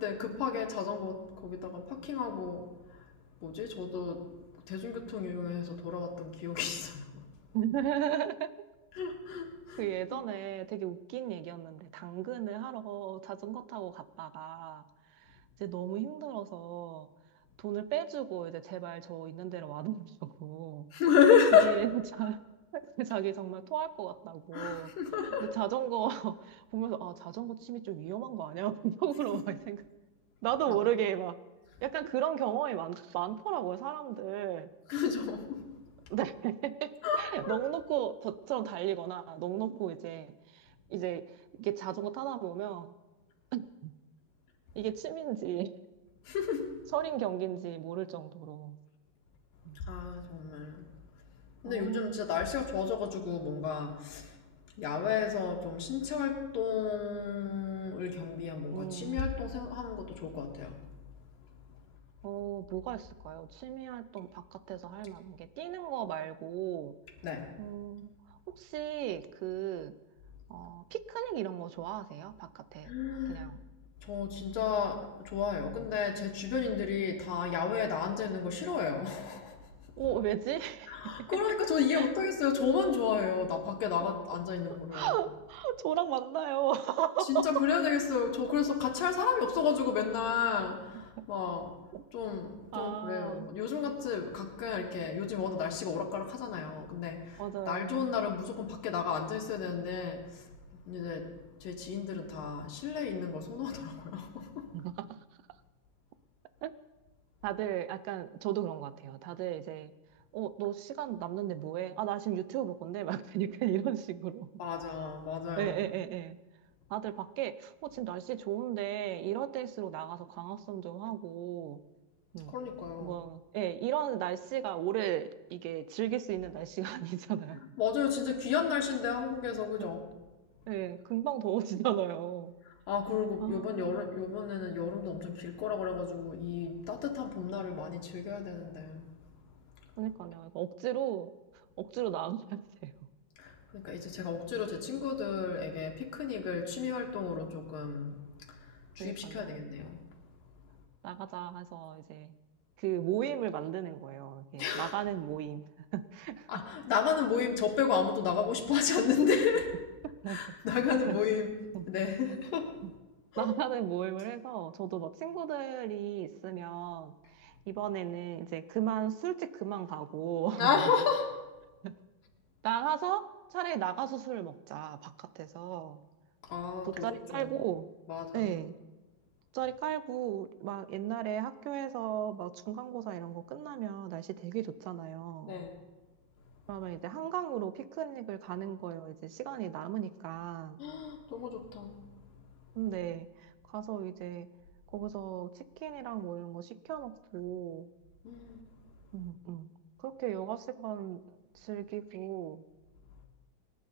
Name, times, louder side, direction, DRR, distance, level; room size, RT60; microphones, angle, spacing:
voice 1, 0.0-2.7 3.4-4.2 4.7-7.2 9.0-10.2 20.9-21.7 24.5-25.5 30.7-30.8 34.9-35.6 37.0-37.6 46.3-46.7 49.7-50.9 51.6-54.3 54.8-60.8 67.2-67.5 72.9-73.5 74.0-79.6 80.9-85.1 87.3-91.7 92.1-100.5 100.7-101.3 101.6-104.7 114.6-115.8 122.5-123.2 127.6-130.0 132.9-139.1 143.4-148.2 148.5-150.0 154.5-154.9 156.5-159.7 160.3-161.5 161.9-162.7 163.3-163.5 170.6-171.3 176.4-177.5 178.1-178.5 185.5-185.8 190.8-192.0 198.2-198.6, left 7 dB, 75° left, 1 dB, 3.4 m, -32 dB
voice 2, 7.5-8.7 9.8-14.8 15.6-17.1 17.6-20.9 21.6-22.4 22.7-24.9 25.4-29.8 30.4-31.4 31.8-34.7 36.1-40.7 40.9-41.2 41.6-42.9 43.5-43.9 44.8-45.7 46.9-48.8 49.7-49.8 51.7-52.2 58.7-59.3 62.2-67.0 67.6-68.1 68.5-70.0 70.5-72.9 73.3-73.6 80.0-81.3 81.9-82.3 84.9-87.6 91.2-91.3 91.9-92.0 92.7-93.5 97.4-98.1 104.7-105.2 106.6-106.7 107.4-109.9 110.3-114.5 115.6-116.4 116.9-121.8 122.3-122.5 123.0-127.6 129.8-129.9 130.7-132.5 133.4-134.0 140.0-141.3 141.8-142.9 149.0-149.7 151.0-152.3 152.8-156.5 160.2-160.4 161.1-161.2 161.7-161.9 162.8-162.9 163.4-170.9 171.8-171.9 172.6-176.0 176.8-177.9 178.3-178.8 179.5-185.6 186.7-190.8 192.8-194.5 194.9-197.9 199.1-199.7 200.0-201.2 201.6-202.6, right 12 dB, 80° right, 15 dB, 2.1 m, -35 dB
25.5 x 11.0 x 4.0 m, 1.2 s
omnidirectional pair, 4.0 m